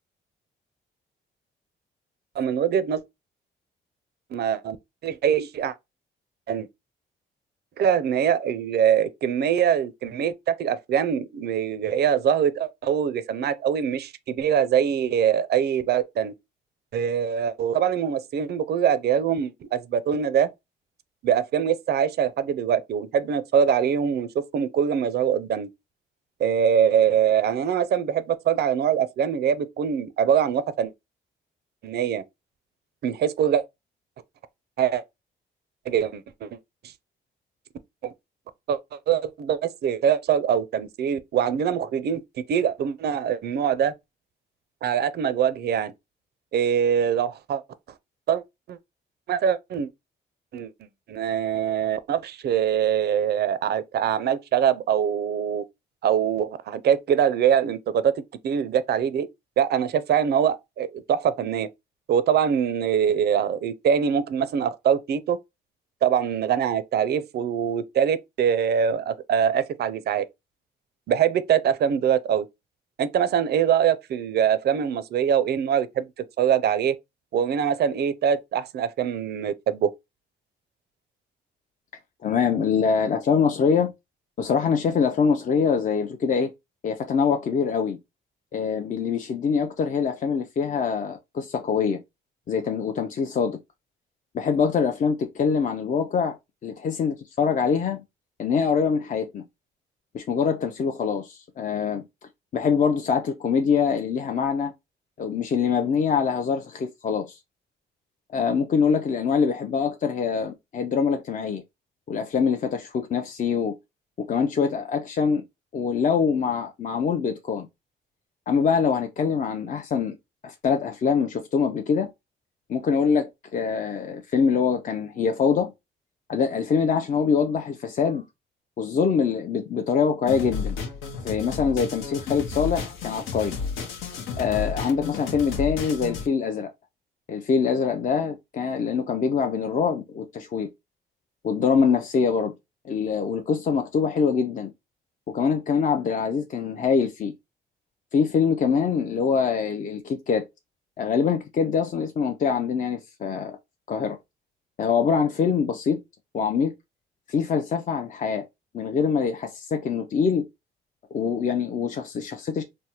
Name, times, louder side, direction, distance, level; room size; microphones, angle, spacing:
voice 1, 2.4-3.0 4.3-4.8 5.0-5.7 6.5-6.7 7.8-16.3 16.9-20.5 21.2-25.7 26.4-30.9 31.8-32.2 33.0-33.6 34.8-35.0 35.9-36.6 38.0-38.1 38.7-38.8 39.1-42.2 42.5-43.9 44.8-45.9 46.5-47.6 48.3-48.4 48.7-48.8 49.3-49.9 50.5-50.7 51.1-55.6 56.0-58.1 58.4-59.3 59.6-61.7 62.1-65.4 66.0-70.2 71.1-72.5 73.0-76.1 76.4-76.9 77.3-79.9, right 8 dB, 55° right, 0.4 m, -23 dB
voice 2, 82.2-83.9 84.4-86.5 86.8-88.0 88.5-92.0 92.5-93.6 94.3-96.4 96.6-98.0 98.4-99.4 100.1-102.0 102.5-104.7 105.2-107.4 108.3-111.6 112.1-113.7 114.2-115.4 115.7-117.7 118.5-120.2 120.4-122.1 122.7-125.7 126.3-128.2 128.8-130.8 131.2-133.5 134.4-136.7 137.3-140.7 141.4-142.5 142.8-144.7 145.3-147.3 148.1-150.4 151.0-153.6 153.9-154.2 154.8-156.0 156.3-156.7 157.3-158.5 158.7-160.4 161.1-162.6, left 6 dB, 40° left, 0.4 m, -24 dB
sound 1, 130.3-136.3, left 5 dB, 85° left, 0.7 m, -32 dB
3.2 x 2.1 x 2.8 m
cardioid pair, 90°, 20 cm